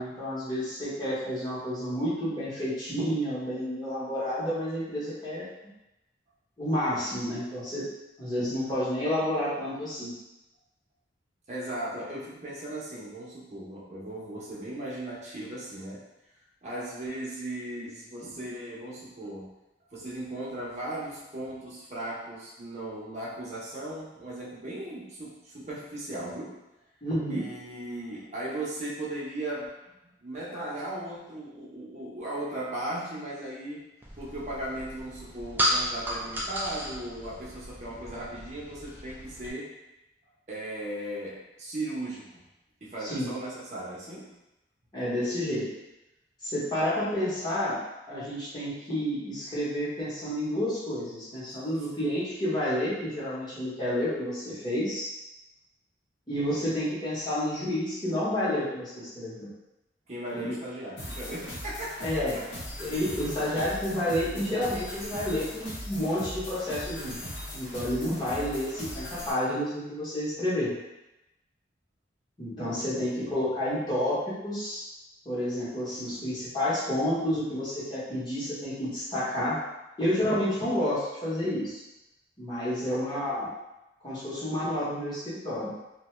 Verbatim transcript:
Então, às vezes, você quer fazer uma coisa muito bem feitinha, bem elaborada, mas a empresa quer o máximo, né? Então, você, às vezes, não pode nem elaborar tanto assim. Exato. Eu fico pensando assim, vamos supor, uma coisa, vou, vou ser bem imaginativo assim, né? Às vezes você, vamos supor, você encontra vários pontos fracos no- na acusação, um exemplo bem su- superficial, viu? Uhum. E aí você poderia metralhar o outro, o- o- a outra parte, mas aí, porque o pagamento, vamos supor, o contrato é limitado, a pessoa só quer uma coisa rapidinha, você tem que ser é, cirúrgico e fazer só o Sim, necessário, assim? é desse jeito. Você para para pensar, a gente tem que escrever pensando em duas coisas. Pensando no cliente que vai ler, que geralmente ele quer ler o que você fez, e você tem que pensar no juiz que não vai ler o que você escreveu. Quem vai ler é o Ele, estagiário. é, ele, o estagiário que vai ler, e geralmente ele vai ler um monte de processo junto. Então ele não vai ler cinquenta páginas do que você escreveu. Então você tem que colocar em tópicos, por exemplo, assim, os principais pontos, o que você quer pedir, você tem que destacar. Eu geralmente não gosto de fazer isso, mas é uma, como se fosse um manual do meu escritório.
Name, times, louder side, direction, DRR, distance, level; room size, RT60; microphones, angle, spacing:
voice 1, 0.0-5.4 6.6-7.8 8.2-10.1 27.0-27.4 43.0-43.3 44.9-45.7 46.4-47.8 48.1-55.1 56.3-59.5 60.3-60.6 62.0-62.4 62.8-67.2 67.5-70.7 72.4-74.8 75.2-79.6 80.0-81.8 82.4-83.5 84.0-85.7, left 1 dB, 25° left, -11 dB, 0.9 m, -30 dB
voice 2, 11.5-16.0 16.6-19.5 19.9-26.6 27.3-29.7 30.0-33.9 34.2-39.7 40.5-42.4 42.8-44.3 60.1-62.4 73.1-73.4, right 1 dB, 40° right, -6 dB, 0.7 m, -37 dB
sound 1, 34.0-39.5, equal, 10° right, 0.3 m, -33 dB
sound 2, 61.0-69.3, equal, 65° left, 0.8 m, -39 dB
2.6 x 2.2 x 3.1 m, 0.97 s
head